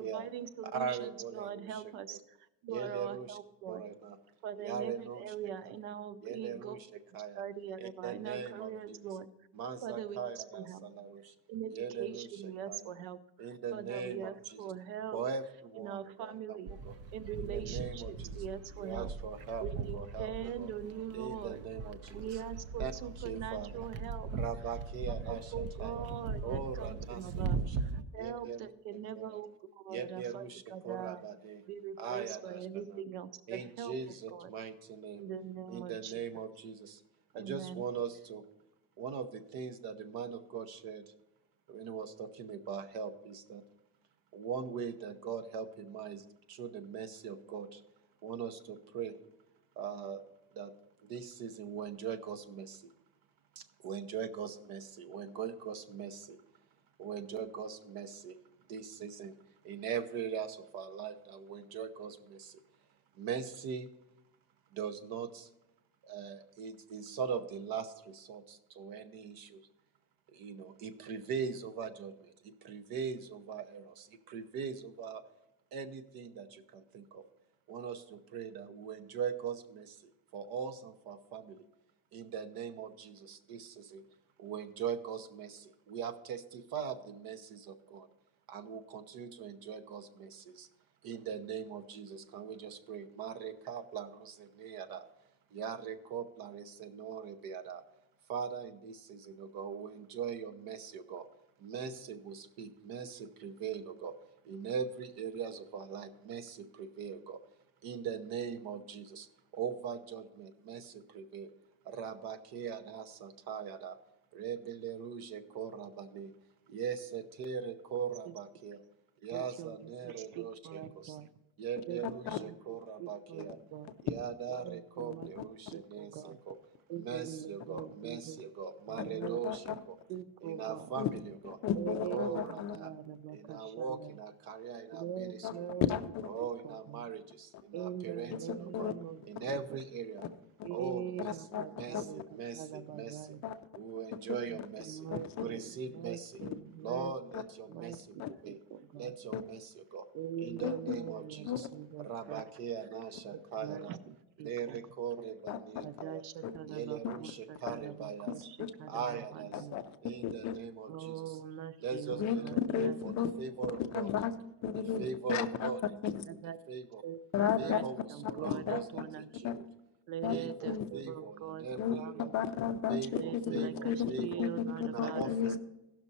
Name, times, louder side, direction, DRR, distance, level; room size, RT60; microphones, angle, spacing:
voice 1, 0.0-3.8 4.4-6.8 7.4-9.3 9.8-10.9 11.5-15.2 15.7-16.7 17.1-19.1 19.6-21.6 22.1-24.3 25.3-29.5 29.7-30.4 30.7-31.2 31.7-34.0 34.3-34.5 35.2-36.1 37.3-37.8 118.3-118.4 119.3-121.3 121.9-122.0 122.3-122.6 123.0-123.9 124.5-125.3 125.7-126.4 126.9-128.4 128.9-129.4 130.1-130.9 131.8-134.2 134.9-135.9 136.6-137.1 137.7-139.6 140.6-143.4 144.5-147.1 147.7-149.2 150.1-152.4 153.3-154.8 155.8-159.8 160.9-163.0 166.3-166.6 167.0-167.8 168.1-169.3 170.1-172.3 173.1-175.4, right 10 dB, 90° right, 13 dB, 0.8 m, -43 dB
voice 2, 0.7-2.2 2.7-3.4 3.7-4.2 4.6-5.2 5.6-5.7 6.2-7.4 7.8-9.0 9.5-11.3 11.7-12.9 13.4-14.7 15.1-16.6 16.8-16.9 17.3-18.4 18.8-20.3 20.6-20.7 21.1-22.3 22.8-22.9 23.2-23.7 24.3-26.1 26.4-27.8 28.2-28.7 29.1-29.4 29.9-31.6 32.0-33.0 33.5-35.2 35.7-37.0 37.3-38.5 39.0-41.1 41.7-43.7 44.3-47.8 48.2-49.2 49.8-50.2 50.5-50.7 51.0-52.9 53.6-56.4 57.0-58.4 58.7-59.4 59.6-62.6 63.1-63.9 64.7-65.5 66.0-69.7 70.3-75.2 75.7-77.2 77.7-81.7 82.1-84.0 84.4-88.1 88.5-90.7 91.0-95.1 95.5-97.8 98.3-101.3 101.6-104.2 104.4-107.4 107.8-109.3 109.5-111.5 111.8-114.0 114.3-116.3 116.7-118.8 119.2-121.2 121.6-123.6 124.0-126.6 127.0-130.0 130.4-131.6 132.0-132.9 133.3-135.5 136.3-138.9 139.2-140.3 140.7-143.3 143.7-145.1 145.4-146.3 146.8-148.6 149.0-150.1 150.4-151.7 152.0-154.0 154.4-156.2 156.7-158.5 158.9-159.7 160.0-161.4 161.8-164.1 164.8-165.8 166.7-167.0 167.6-169.6 170.3-172.3 172.9-174.4 174.8-175.6, right 7 dB, 50° right, 9 dB, 0.9 m, -41 dB
Yachts in the wind - Marina Kornati Biograd na Moru II, 16.7-28.0, right 4 dB, 35° right, 0.5 m, -40 dB
voice 3, 131.6-132.8 135.4-135.5 135.9-136.2 138.3-138.9 140.6-140.7 141.2-141.6 141.9-142.0 143.4-143.5 145.4-145.5 146.4-146.5 147.3-147.4 148.2-148.3 149.3-149.4 150.6-150.7 151.4-151.6 155.5-155.8 156.4-156.5 157.0-157.2 158.6-158.7 159.5-159.8 160.2-160.6 162.2-162.4 162.7-163.3 163.9-164.3 164.6-165.7 166.0-166.2 167.3-167.8 168.4-168.8 169.4-169.6 170.2-170.4 170.7-170.9 171.8-173.0 173.3-175.6, left 8 dB, 40° left, 10 dB, 0.5 m, -34 dB
16.0 x 6.1 x 4.1 m, 0.93 s
cardioid pair, 160°, 45 cm